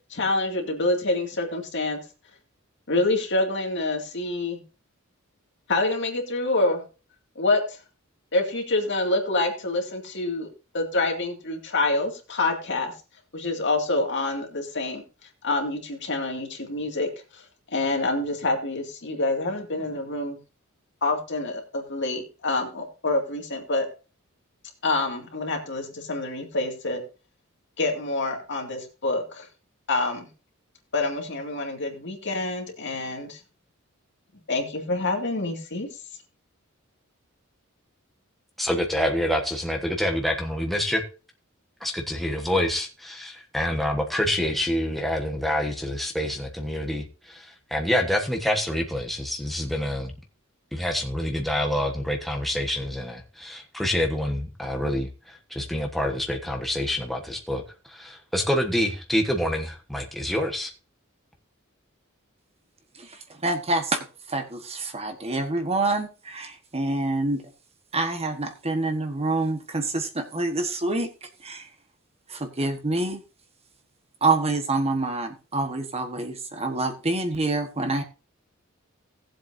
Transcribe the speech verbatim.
challenge or debilitating circumstance, really struggling to see how they're going to make it through or what their future is going to look like, to listen to the Thriving Through Trials podcast, which is also on the same um, YouTube channel and YouTube Music. And I'm just happy to see you guys. I haven't been in the room often of late um, or of recent, but um, I'm going to have to listen to some of the replays to get more on this book. Um, but I'm wishing everyone a good weekend, and thank you for having me, Cease. So good to have you here, Doctor Samantha. Good to have you back when we missed you. It's good to hear your voice, and um, appreciate you adding value to the space and the community. And yeah, definitely catch the replays. This, this has been a, we've had some really good dialogue and great conversations, and I appreciate everyone uh, really just being a part of this great conversation about this book. Let's go to D. D, good morning. Mike is yours. Fantastic, fabulous Friday, everyone. And I have not been in the room consistently this week. Forgive me. Always on my mind. Always, always. I love being here when I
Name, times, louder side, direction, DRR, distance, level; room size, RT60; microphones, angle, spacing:
voice 1, 0.1-2.0 2.9-4.6 5.7-6.8 7.4-7.8 8.3-10.5 10.7-12.9 13.3-15.0 15.4-17.4 17.7-20.4 21.0-23.9 24.8-27.0 27.8-29.5 29.9-30.3 30.9-33.4 34.5-35.9, left 2 dB, 60° left, 2 dB, 2.3 m, -26 dB
voice 2, 38.6-41.0 41.8-47.4 47.7-50.1 50.7-55.1 55.5-57.6 57.9-60.7, left 1 dB, ahead, 2 dB, 1.3 m, -27 dB
voice 3, 62.9-67.4 67.9-71.7 72.3-73.2 74.2-78.0, right 2 dB, 30° right, 6 dB, 1.3 m, -27 dB
18.0 x 7.7 x 2.7 m, 0.32 s
head